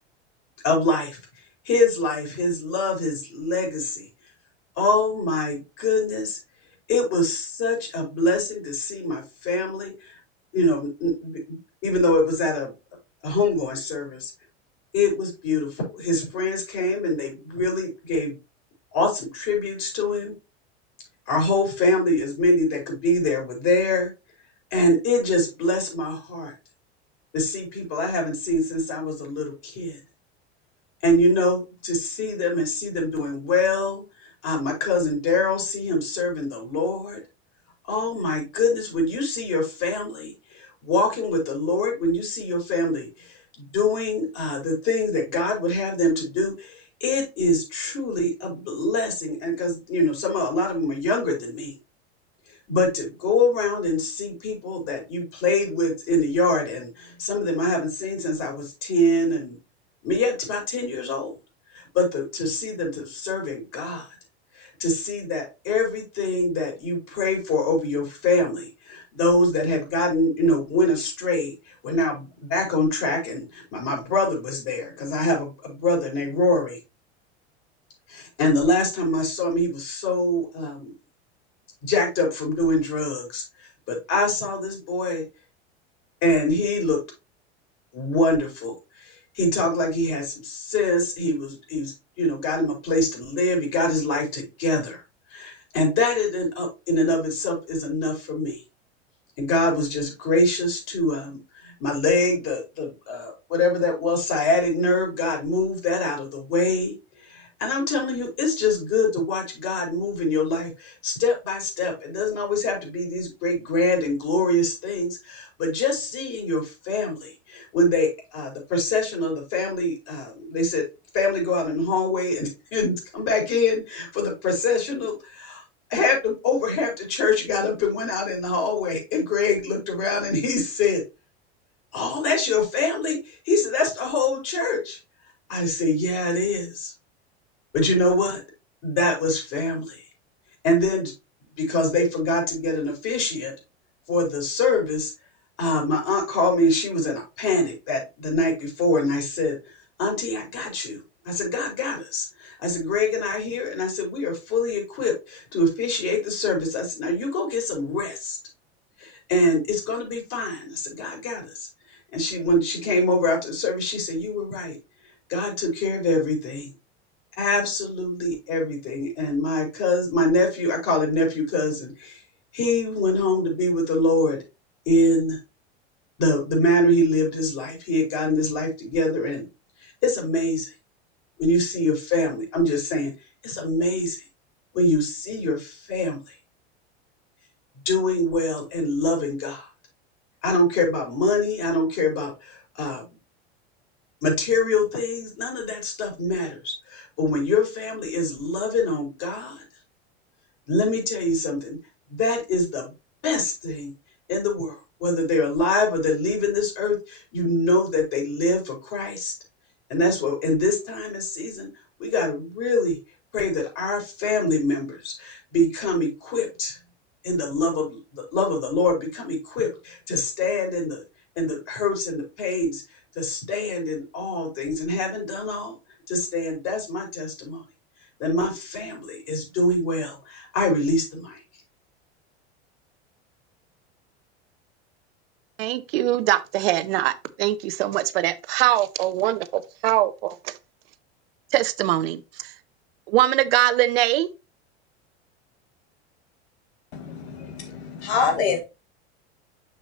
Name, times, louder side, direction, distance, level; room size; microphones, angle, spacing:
voice 1, 0.6-1.2 1.6-4.1 4.8-6.4 6.9-10.2 10.5-12.7 13.2-14.3 14.9-18.4 18.9-20.3 21.3-24.1 24.7-26.5 27.3-30.0 31.0-34.0 34.4-37.2 37.9-43.1 43.6-51.7 52.7-59.6 60.0-61.3 61.7-64.0 64.6-71.5 71.8-76.8 78.1-80.9 81.8-83.4 83.9-85.2 86.2-87.0 87.9-95.0 95.3-98.6 99.4-106.9 107.3-120.8 121.1-125.6 125.9-131.0 131.9-135.0 135.5-136.9 137.7-138.4 138.8-140.0 140.6-141.1 141.6-143.5 144.1-145.1 145.6-149.6 150.0-151.0 151.2-158.4 159.0-161.7 162.1-164.8 165.3-166.7 167.4-172.2 172.5-174.4 174.9-175.4 176.2-179.5 179.8-180.7 181.4-183.1 183.4-184.2 184.7-186.2 187.8-189.7 190.4-193.1 194.2-199.6 200.7-201.8 202.1-202.9 203.2-203.9 204.3-209.3 209.9-211.7 212.0-213.0 213.3-216.8 217.2-221.0 221.4-222.8 223.1-225.7 226.1-227.6 228.2-231.4, left 2 dB, 45° left, 4.7 m, -24 dB
voice 2, 235.6-240.5 241.5-242.2 243.1-244.3, right 15 dB, 60° right, 0.8 m, -22 dB
voice 3, 246.9-248.6, left 5 dB, 70° left, 1.9 m, -25 dB
6.9 x 6.2 x 3.0 m
figure-of-eight pair, 85°, 34 cm